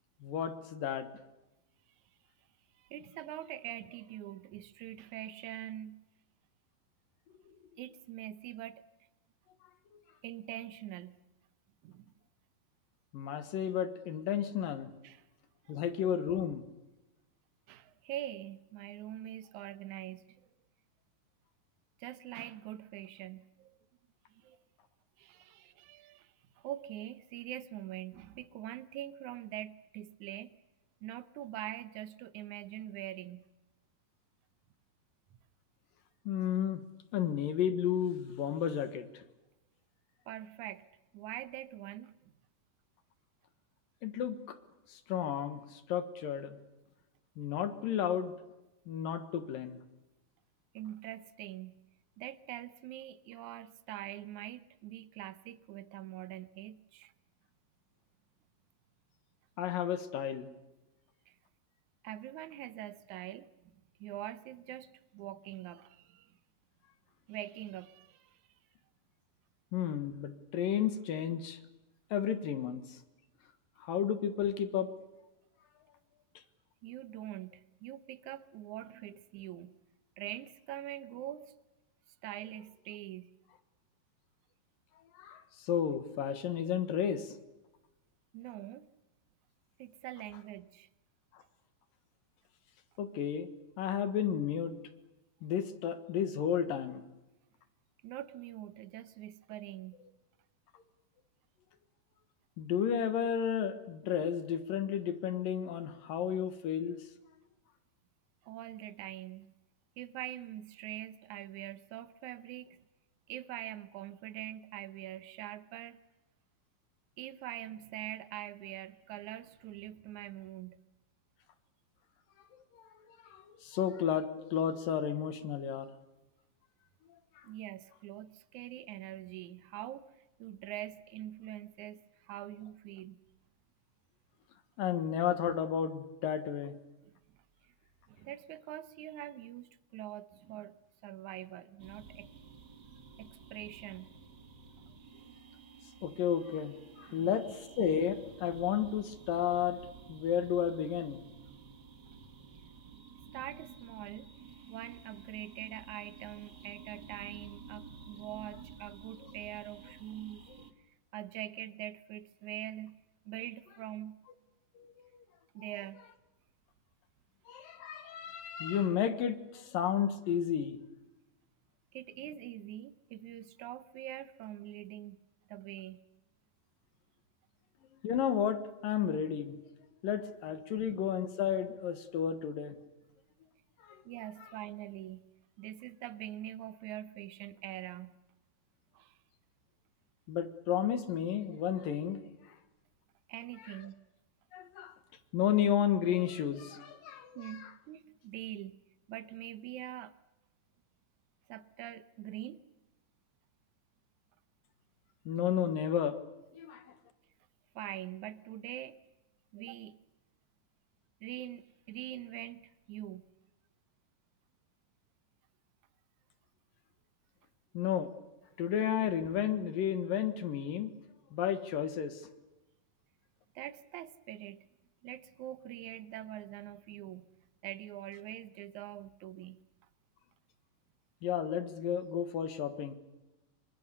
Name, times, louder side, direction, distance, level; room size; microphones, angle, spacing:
voice 1, 0.2-1.1 13.1-14.9 15.7-16.6 36.3-36.8 37.1-39.2 44.0-44.6 44.9-46.6 47.4-48.3 48.9-49.8 59.6-60.5 69.7-71.6 72.1-72.8 73.8-74.9 85.2-87.4 91.3-91.4 93.0-93.5 93.8-94.8 95.4-97.0 102.6-107.1 122.7-125.9 127.4-127.5 134.8-136.8 146.0-149.8 150.1-151.2 164.8-165.2 167.5-170.8 178.0-179.6 180.0-182.8 183.8-184.0 190.3-192.2 192.5-192.6 194.5-194.9 195.3-197.7 205.3-206.2 206.5-206.8 217.7-218.1 218.6-220.9 221.3-222.2 231.2-232.9, left 9 dB, 75° left, 3.2 m, -32 dB
voice 2, 2.8-6.0 7.8-8.8 10.2-11.2 11.8-12.1 15.0-15.2 15.7-15.8 17.7-20.4 22.0-23.8 24.3-24.6 25.2-30.5 31.0-33.5 40.3-40.9 41.1-42.3 50.7-51.8 52.2-57.1 61.3-61.4 62.0-66.4 67.3-68.4 76.8-79.8 80.2-81.5 82.2-83.4 88.3-88.9 89.8-90.9 98.0-100.0 108.4-109.5 110.0-112.8 113.3-116.0 117.2-120.8 127.4-130.1 130.4-133.2 137.0-137.1 138.1-140.8 141.0-142.3 143.2-144.1 145.2-145.3 147.1-147.4 153.3-154.3 154.7-160.5 161.1-163.0 163.3-164.2 165.5-166.0 171.9-175.2 175.5-176.0 180.7-180.9 184.1-185.2 185.6-188.2 188.9-189.2 193.3-194.0 197.4-198.8 199.1-200.1 201.5-202.6 207.8-209.0 209.5-210.0 211.2-213.3 223.6-224.7 225.0-227.3 227.6-229.6, right 13 dB, 70° right, 2.1 m, -44 dB
sound 1, 141.8-160.7, right 6 dB, 45° right, 1.3 m, -53 dB
26.5 x 24.5 x 6.9 m
omnidirectional pair, 4.1 m